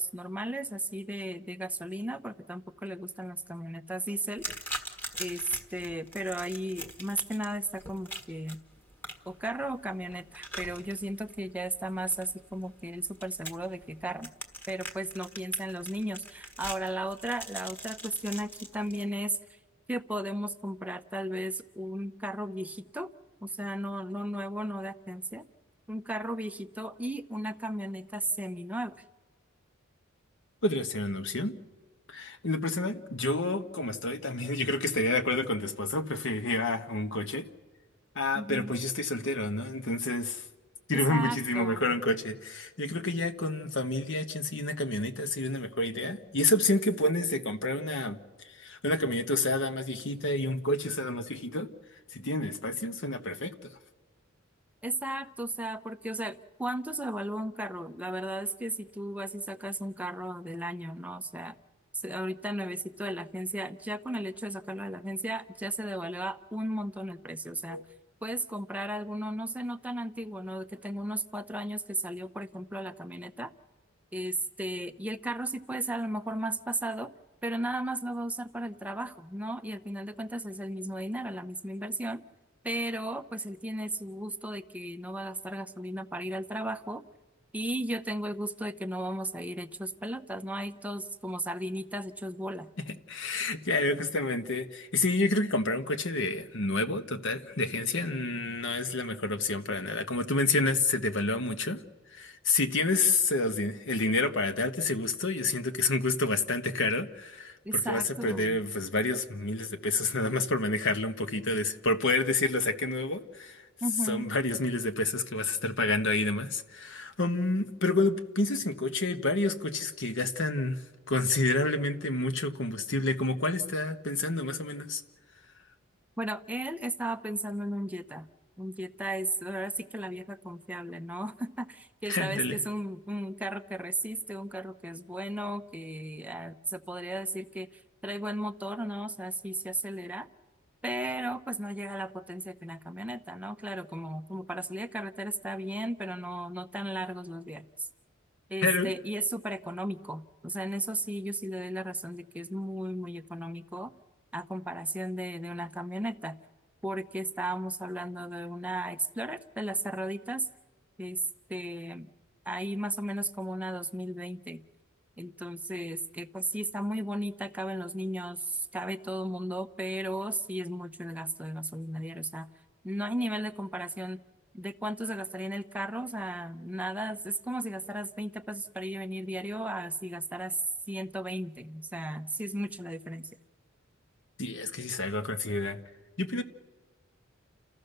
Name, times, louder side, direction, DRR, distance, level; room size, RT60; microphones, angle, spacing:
voice 1, 0.0-4.5 5.2-8.6 9.3-14.3 14.7-19.4 19.9-23.1 23.4-25.4 25.9-29.0 38.4-38.8 41.1-41.9 54.8-61.6 62.0-67.8 68.2-73.5 74.1-77.1 77.4-82.2 82.6-87.0 87.5-92.7 107.6-108.6 113.8-114.3 126.2-128.3 128.6-137.7 138.0-140.3 140.8-147.9 148.5-153.9 154.3-156.4 156.8-160.5 161.0-161.2 161.5-162.1 162.5-164.6 165.2-172.5 172.8-174.2 174.5-180.6 180.9-183.3, right 1 dB, 5° right, 7 dB, 0.7 m, -35 dB
sound 1, 4.4-19.0, equal, 10° left, 1.6 m, -43 dB
voice 2, 30.6-31.6 32.1-37.5 38.1-40.4 40.9-48.2 48.4-51.7 52.1-53.5 67.7-67.8 93.1-101.8 102.1-113.6 114.1-120.8 121.1-125.0 132.1-132.6 148.6-148.9 184.4-185.8 186.2-186.4, left 2 dB, 65° left, 9 dB, 1.3 m, -29 dB
29.5 x 14.0 x 6.7 m, 1.3 s
head